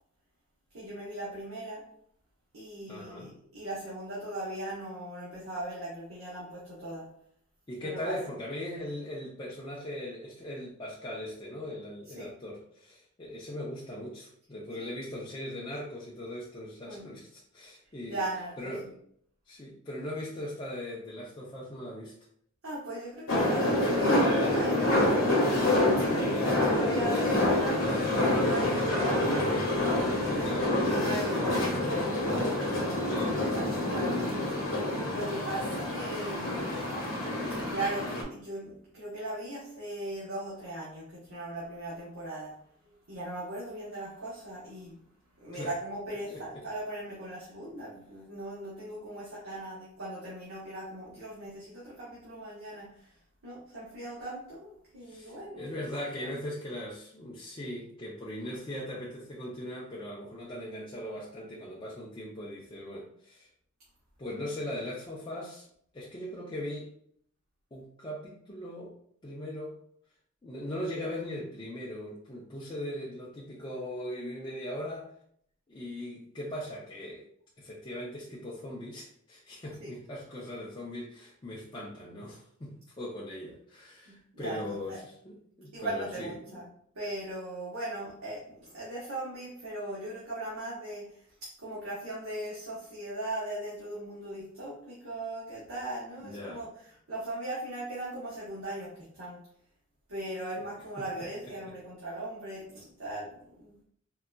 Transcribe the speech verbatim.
que yo me vi la primera y, y la segunda todavía no, no he empezado a verla, creo que ya la han puesto todas. ¿Y qué Pero tal es? Porque a mí el, el personaje es el Pascal este, ¿no? El, el- el sí, actor. E- Ese me gusta mucho. Porque le he visto en series de narcos y todo esto, las he mm, visto. Y, ya, no, pero pues... sí, pero no he visto esta de, de Last of Us, no la he visto. Ah, pues yo creo que la veré porque voy a ver ahora que hay una que no la he visto, que está chula. Lo que pasa que, claro, que yo creo que la vi hace dos o tres años que estrenaron la primera temporada y ya no me acuerdo bien de las cosas y me da como pereza ahora ponerme con la segunda. No, no tengo como esa ganas de cuando terminó que era como, Dios, necesito otro capítulo mañana. No, se ha enfriado tanto que bueno, Es verdad que hay veces que las, sí, que por inercia te apetece continuar, pero a lo mejor no te han enganchado bastante y cuando pasa un tiempo y dices, bueno, pues no sé, la de Last of Us, es que yo creo que vi un capítulo primero, no, no lo llegué a ver ni el primero, pu- puse de lo típico y vi media hora y ¿qué pasa? Que efectivamente es tipo zombies y a mí sí, las cosas de zombies me espantan, ¿no? Un poco con ella. ya Pero, entonces igual no pero te sí. gusta. Pero bueno, eh, es de zombies, pero yo creo que habrá más de como creación de sociedades dentro de un mundo distópico, ¿qué tal? ¿No? Es como, Ya. los zombies al final quedan como secundarios que están, pero es más como la violencia, el hombre contra el hombre, tal.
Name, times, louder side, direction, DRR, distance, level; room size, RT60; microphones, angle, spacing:
voice 1, 0.7-1.8 2.5-7.1 7.8-8.2 12.1-12.3 14.8-14.9 16.9-17.1 18.1-18.5 22.6-26.1 26.4-29.7 30.1-37.1 37.5-42.5 42.8-45.0 45.4-53.1 53.4-55.6 56.2-56.3 64.4-64.5 79.8-79.9 84.1-85.0 85.7-86.7 86.9-96.7 97.1-99.4 100.1-103.8, right 1 dB, 75° right, -7 dB, 0.9 m, -39 dB
voice 2, 2.9-3.3 7.7-18.2 18.6-18.9 19.5-22.2 30.2-30.7 33.0-33.4 45.5-45.7 46.3-46.6 55.0-63.5 64.2-65.7 65.9-66.9 67.7-69.0 69.2-69.8 70.4-75.1 75.7-77.2 77.6-86.6 96.2-96.6 101.4-101.5, left 1 dB, 20° left, -6 dB, 0.4 m, -39 dB
sound 1, 23.3-38.2, left 1 dB, 65° left, 0.9 m, -27 dB
3.7 x 2.3 x 2.2 m, 0.66 s
head